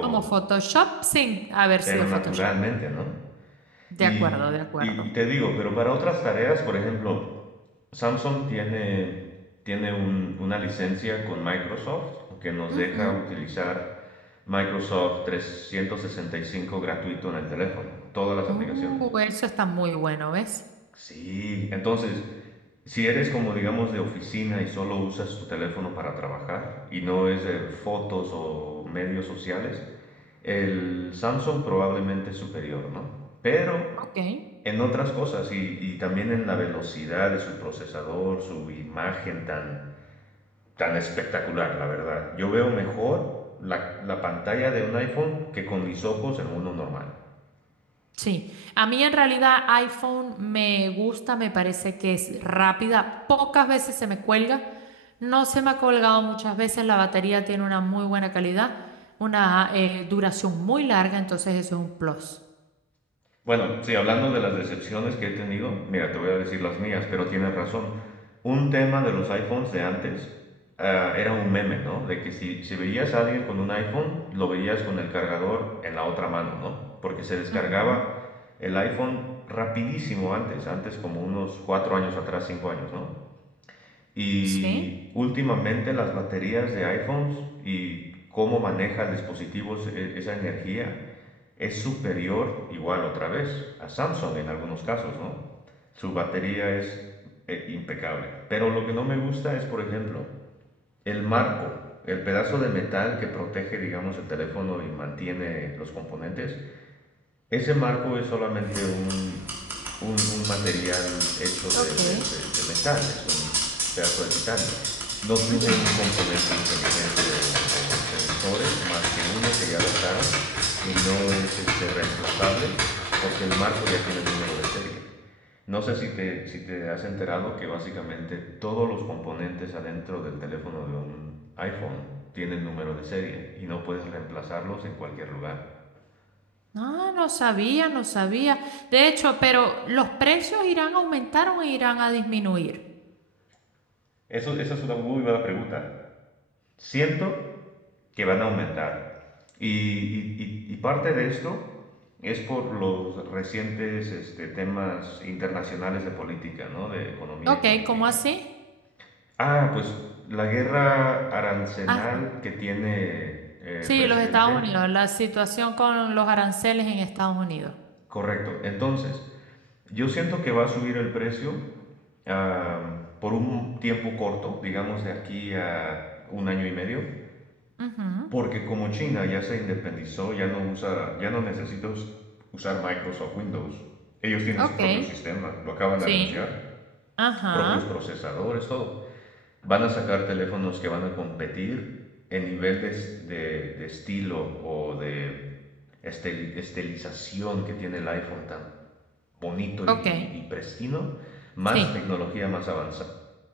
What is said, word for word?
Como Photoshop sin haber sido Photoshop. Naturalmente, ¿no? De acuerdo, y, de acuerdo. Y te digo, pero para otras tareas, por ejemplo, Samsung tiene, tiene un, una licencia con Microsoft que nos deja uh-huh. utilizar Microsoft trescientos sesenta y cinco gratuito en el teléfono, todas las uh, aplicaciones. Eso está muy bueno, ¿ves? Sí, entonces, si eres como digamos de oficina y solo usas tu teléfono para trabajar y no es de fotos o medios sociales, el Samsung probablemente es superior, ¿no? Pero okay. en otras cosas y, y también en la velocidad de su procesador, su imagen tan, tan espectacular, la verdad. Yo veo mejor la, la pantalla de un iPhone que con mis ojos en uno normal. Sí, a mí en realidad iPhone me gusta, me parece que es rápida, pocas veces se me cuelga, no se me ha colgado muchas veces, la batería tiene una muy buena calidad, una eh, duración muy larga, entonces eso es un plus. Bueno, sí, hablando de las decepciones que he tenido, mira, te voy a decir las mías, pero tienes razón. Un tema de los iPhones de antes uh, era un meme, ¿no? De que si, si veías a alguien con un iPhone, lo veías con el cargador en la otra mano, ¿no? Porque se descargaba el iPhone rapidísimo antes, antes como unos cuatro años atrás, cinco años, ¿no? Y ¿sí? últimamente las baterías de iPhones y cómo maneja el dispositivo esa energía es superior, igual otra vez, a Samsung en algunos casos, ¿no? Su batería es eh, impecable. Pero lo que no me gusta es, por ejemplo, el marco, el pedazo de metal que protege, digamos, el teléfono y mantiene los componentes. Ese marco es solamente un, un, un material hecho de, okay. de, de, de metal, es un pedazo de titanio. No tiene un componente inteligente de, de, de sensores, más que uno que ya lo usaron. Y no es este, reemplazable porque el marco ya tiene el número de serie. No sé si te, si te has enterado que básicamente todos los componentes adentro del teléfono de un iPhone tienen número de serie y no puedes reemplazarlos en cualquier lugar. No, no sabía, no sabía. De hecho, pero ¿los precios irán a aumentar o irán a disminuir? Eso, esa es una muy buena pregunta. Siento que van a aumentar. Y, y, y parte de esto es por los recientes este, temas internacionales de política, ¿no? De economía. Ok, ¿cómo así? Ah, pues la guerra arancelal ah. que tiene... Eh, sí, los Estados Unidos, la situación con los aranceles en Estados Unidos. Correcto. Entonces, yo siento que va a subir el precio uh, por un tiempo corto, digamos de aquí a un año y medio. Porque como China ya se independizó, ya no usa, ya no necesita usar Microsoft Windows. Ellos tienen okay. su propio sistema, lo acaban de sí. anunciar. Ajá. Propios procesadores, todo. Van a sacar teléfonos que van a competir en nivel de, de, de estilo o de estel, estilización que tiene el iPhone tan bonito okay. y, y pristino, más sí. tecnología más avanzada.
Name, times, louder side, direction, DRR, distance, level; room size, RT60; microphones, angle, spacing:
voice 1, 0.0-2.1 2.4-2.5 3.9-4.9 12.7-13.2 18.5-20.5 34.2-34.4 48.2-54.6 55.2-58.7 59.2-62.3 77.5-78.0 84.5-84.8 111.7-112.2 115.5-116.1 136.7-142.8 157.5-158.4 161.9-162.2 163.8-167.7 177.8-178.3 184.6-185.1 186.1-186.4 187.2-187.8 199.9-200.3 201.7-201.9, right 6 dB, 75° right, 12 dB, 0.4 m, -23 dB
voice 2, 1.9-3.2 3.8-4.3 4.8-7.3 7.9-9.2 9.7-13.8 14.5-19.0 21.0-22.3 22.9-33.2 33.4-33.9 34.6-39.8 40.8-43.3 43.6-47.1 63.5-68.1 68.4-70.3 70.8-78.1 78.6-83.1 83.8-88.0 88.3-91.0 91.6-95.4 96.0-97.0 97.5-100.3 101.1-101.8 102.0-106.8 107.5-109.5 110.0-113.6 114.0-120.4 120.8-122.8 123.2-125.0 125.7-135.6 144.3-145.9 146.8-147.4 148.2-149.0 149.6-151.6 152.2-158.2 159.4-164.7 168.1-169.5 169.9-171.7 172.3-177.1 178.3-182.0 182.5-183.8 184.2-186.6 187.5-189.4 189.6-191.9 192.3-195.5 196.0-198.7 199.4-203.0, equal, 10° left, 1 dB, 1.3 m, -28 dB
sound 1, 108.6-124.7, right 2 dB, 10° right, 1.9 m, -27 dB
14.0 x 9.2 x 3.2 m, 1.1 s
head